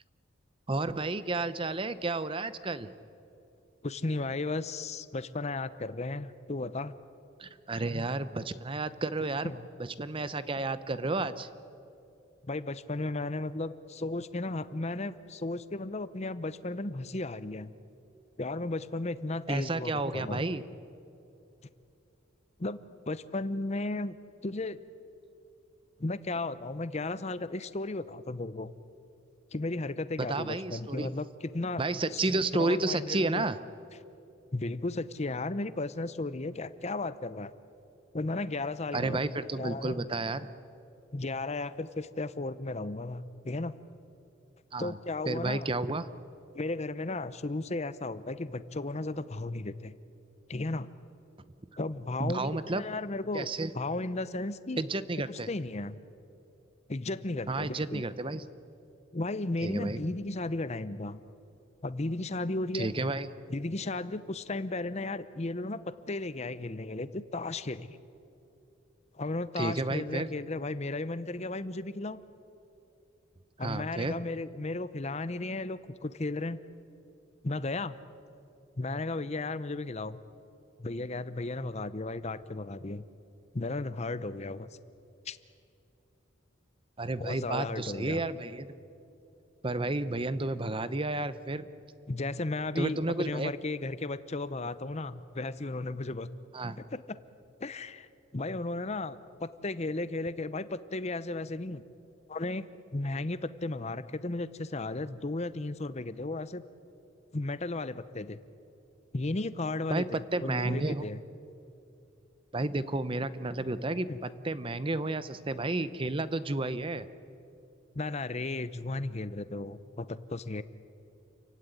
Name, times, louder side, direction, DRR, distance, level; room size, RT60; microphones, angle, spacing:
voice 1, 0.7-2.9 7.4-9.5 10.0-11.5 19.5-20.6 30.2-31.1 31.8-33.6 38.9-40.5 44.7-45.0 45.3-46.1 52.2-52.8 53.3-53.7 54.8-55.5 57.5-58.4 59.6-60.2 62.7-63.3 69.6-70.3 73.6-74.2 87.0-88.7 89.6-91.7 92.8-93.5 96.5-96.8 109.9-111.0 112.5-117.1, right 2 dB, 25° right, 14 dB, 0.7 m, -31 dB
voice 2, 3.8-7.0 9.4-9.6 12.5-17.7 18.4-20.4 22.6-22.8 23.1-24.2 24.4-24.8 26.0-28.7 29.5-31.8 32.1-32.2 32.5-33.4 34.5-37.5 38.1-39.2 39.6-40.0 41.1-43.7 44.8-45.7 46.5-49.9 50.5-50.9 51.8-53.5 53.7-54.8 55.3-56.0 56.9-58.0 59.1-61.2 61.8-62.9 63.5-68.0 69.1-72.2 73.6-76.6 77.4-78.0 78.8-80.2 80.8-83.0 83.5-84.7 85.3-85.4 87.2-88.2 92.1-96.3 96.9-97.0 97.6-98.1 98.3-101.8 102.3-102.7 102.9-106.6 107.3-108.4 109.1-111.2 114.1-114.2 117.9-120.6, left 2 dB, 30° left, 14 dB, 0.7 m, -34 dB
29.5 x 16.0 x 9.8 m, 2.8 s
head